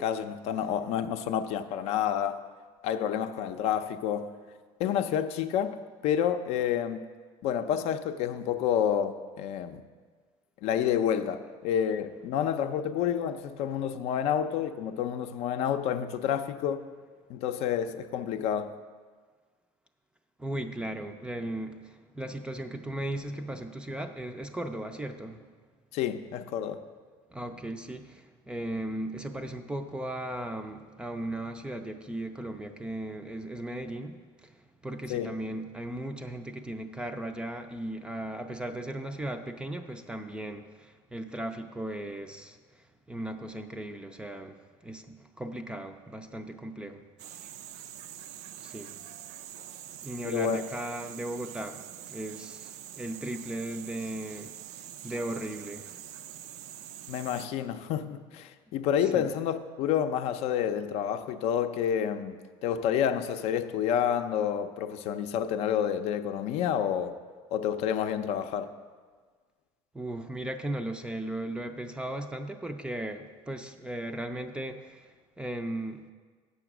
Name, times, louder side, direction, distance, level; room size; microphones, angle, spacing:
voice 1, 0.0-2.4 2.8-4.3 4.8-5.8 6.0-7.0 7.4-9.8 10.6-16.9 17.3-18.7 25.9-26.8 35.1-35.3 50.2-50.6 57.1-62.3 62.6-67.2 67.5-68.7, left 9 dB, 60° left, 0.6 m, -29 dB
voice 2, 20.4-25.5 27.3-34.6 34.8-47.4 48.6-48.9 50.0-51.8 52.1-54.5 55.0-55.9 58.7-58.8 59.0-59.2 69.9-76.0, right 1 dB, 10° right, 0.4 m, -37 dB
sound 1, 47.2-57.5, right 11 dB, 70° right, 0.5 m, -45 dB
9.2 x 7.1 x 6.0 m
cardioid pair, 155°, 12 cm